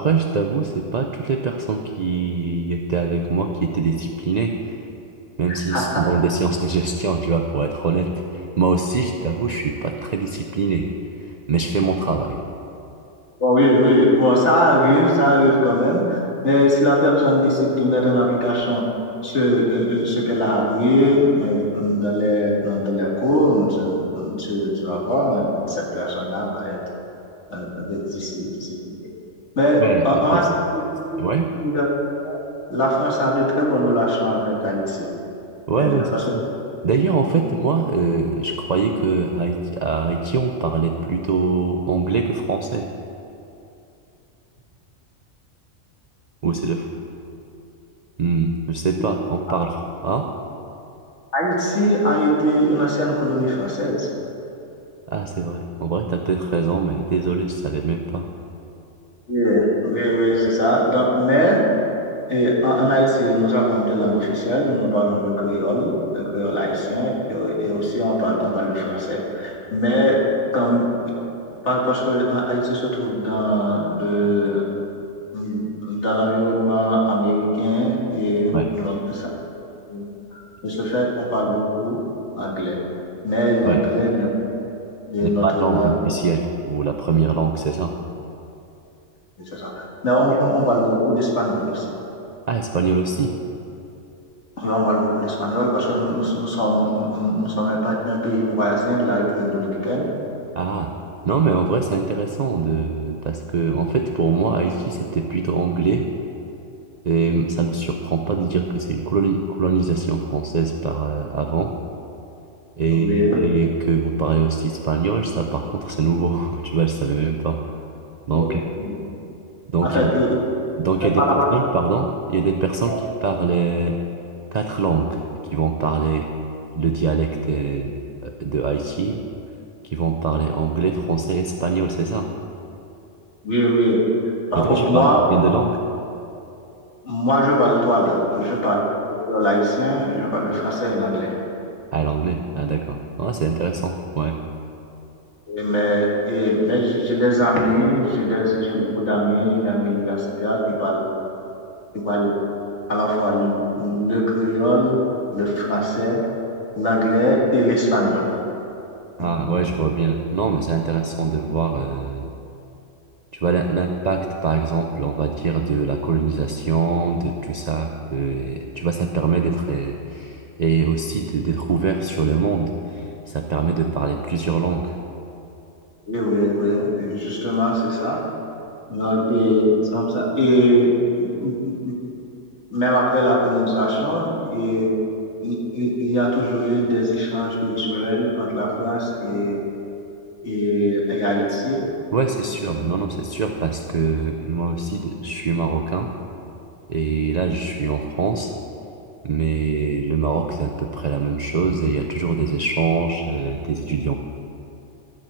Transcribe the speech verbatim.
Après, je t'avoue, c'est pas toutes les personnes qui étaient avec moi qui étaient disciplinées, même si c'est dans des sciences de gestion, tu vois, pour être honnête. Moi aussi, je t'avoue, je suis pas très discipliné, mais je fais mon travail. Bon, oui, oui, bon, ça arrive, ça arrive quand même. Mais si la personne décide de mettre en application ce, euh, ce qu'elle a appris euh, dans les, dans, dans les cours, tu, tu, tu vas voir, cette personne-là va être euh, disciplinée. Mais ouais, en France, ouais. La France a de très bonnes relations avec Haïti. Ouais, d'ailleurs, en fait, moi, euh, je croyais qu'à Haïti, on parlait plutôt anglais que français. Ou c'est le... Hmm, je sais pas, on parle. Hein? Haïti a été une ancienne colonie française. Ah, c'est vrai. En vrai, t'as peut-être raison, mais désolé, je savais même pas. Oui, oui, oui, c'est ça. Donc, mais et en, en Haïti, nous avons deux langues officielles. Nous parlons le créole, le créole haïtien, et, et aussi on parle le français. Mais comme, parce que Haïti se trouve dans le dans l'environnement américain et ouais. Tout ça. De ce fait, on parle beaucoup anglais. Mais l'anglais, c'est pas la langue officielle ou la première langue, c'est ça? C'est ça. Mais on, on parle beaucoup d'espagnol aussi. Ah, espagnol aussi? Oui, on parle beaucoup d'espagnol parce que nous, nous sommes, nous sommes un pays voisin de la République dominicaine. Ah, non, mais en vrai, c'est intéressant de. Parce que, en fait, pour moi, Haïti, c'était plutôt anglais. Et ça ne me surprend pas de dire que c'est une colonisation française par euh, avant. Et, et que vous parlez aussi espagnol, ça, par contre, c'est nouveau. Tu vois, je ne savais même pas. Donc, donc, donc il y a des personnes, pardon, il y a des personnes qui parlent quatre langues, qui vont parler le dialecte de, de Haïti, qui vont parler anglais, français, espagnol, c'est ça? Oui, oui. Par contre, moi, combien de langues? Moi, je parle trois langues. Je parle l'haïtien, je parle le français et l'anglais. Ah, l'anglais, ah d'accord. Ah, c'est intéressant, ouais. Et mais et, mais j'ai des amis, j'ai beaucoup d'amis, d'amis universitaires qui parlent, qui parlent à la fois le, le créole, le français, l'anglais et l'espagnol. Ah, ouais, je vois bien. Non, mais c'est intéressant de voir. Euh... Tu vois l'impact, par exemple, on va dire, de la colonisation, de tout ça. Euh, tu vois, ça permet d'être, et aussi d'être ouvert sur le monde. Ça permet de parler plusieurs langues. Oui, oui, oui, justement, c'est ça. Donc, et, comme ça. Et même après la colonisation, et, il, il y a toujours eu des échanges culturels entre la France et, et, et Haïti. Ouais, c'est sûr. Non, non, c'est sûr parce que moi aussi, je suis marocain et là, je suis en France. Mais le Maroc, c'est à peu près la même chose et il y a toujours des échanges, euh, des étudiants.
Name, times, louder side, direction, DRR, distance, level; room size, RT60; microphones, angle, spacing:
voice 1, 0.0-4.6 5.4-10.9 11.2-12.4 29.8-30.1 30.3-30.5 31.2-31.5 35.7-36.4 36.8-42.9 46.4-46.9 48.2-50.3 55.1-58.3 78.5-78.7 83.6-83.8 85.2-87.9 92.5-93.3 100.6-100.9 101.2-106.1 107.1-111.7 112.8-117.6 118.3-118.7 119.7-120.1 120.8-124.0 124.5-125.2 125.5-126.3 126.8-127.9 128.2-129.2 129.8-132.3 134.6-135.8 141.9-144.4 159.2-162.3 163.3-174.9 192.1-196.1 196.9-198.5 199.2-204.1, right 5 dB, 70° right, 4 dB, 0.4 m, -22 dB
voice 2, 5.7-6.0 13.4-18.8 19.2-26.8 27.5-29.0 29.6-30.5 30.7-30.8 31.1-31.3 31.5-31.9 32.2-32.4 32.7-35.1 35.8-36.2 37.3-37.5 49.0-49.1 51.3-54.1 59.3-61.6 62.3-71.1 71.6-74.6 75.3-79.3 79.9-80.0 80.6-82.0 82.4-82.8 83.2-84.3 85.1-85.9 89.5-91.8 94.6-100.0 112.9-113.4 118.3-118.5 118.8-118.9 119.9-120.4 121.2-121.5 122.9-123.0 133.4-134.0 134.5-135.2 137.0-141.3 145.5-151.0 151.9-152.3 152.9-155.0 155.3-156.2 156.8-158.3 159.2-159.3 176.1-178.2 178.9-182.0 182.7-184.9 185.4-189.6 190.4-191.8 192.7-192.8, equal, 60° left, -3 dB, 2.1 m, -20 dB
13.0 x 4.5 x 7.4 m, 2.8 s
omnidirectional pair, 1.4 m